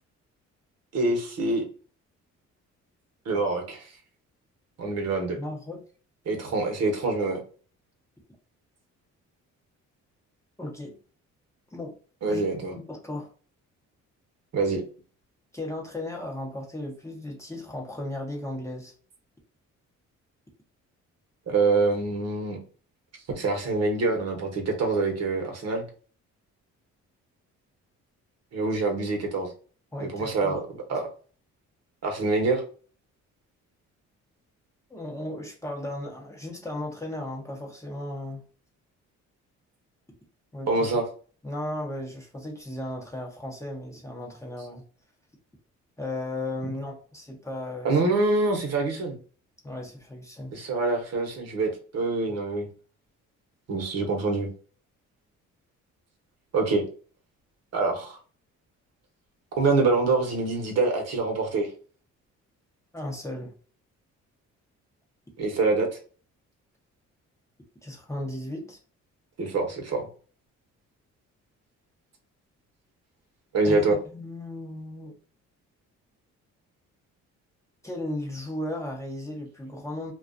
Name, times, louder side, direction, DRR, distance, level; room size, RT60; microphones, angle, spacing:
voice 1, 0.9-1.6 3.3-3.9 4.8-5.4 6.3-7.4 12.2-12.7 14.5-14.8 21.5-22.6 23.3-25.8 28.5-29.5 30.0-30.6 30.9-31.1 32.0-32.6 40.7-41.0 47.8-49.2 50.5-52.7 53.7-54.5 56.5-56.8 57.7-58.2 59.5-61.7 65.4-65.9 69.4-70.1 73.5-74.0, right 3 dB, 55° right, 2 dB, 0.9 m, -25 dB
voice 2, 5.4-5.8 10.6-11.0 11.7-12.0 12.3-12.4 12.7-13.3 15.5-18.9 29.9-30.6 34.9-38.4 40.5-40.7 41.4-44.8 46.0-48.0 49.6-50.5 62.9-63.5 67.8-68.8 73.6-75.2 77.8-80.1, left 1 dB, 10° left, -1 dB, 0.8 m, -35 dB
2.4 x 2.3 x 2.5 m, 0.40 s
cardioid pair, 90°, 30 cm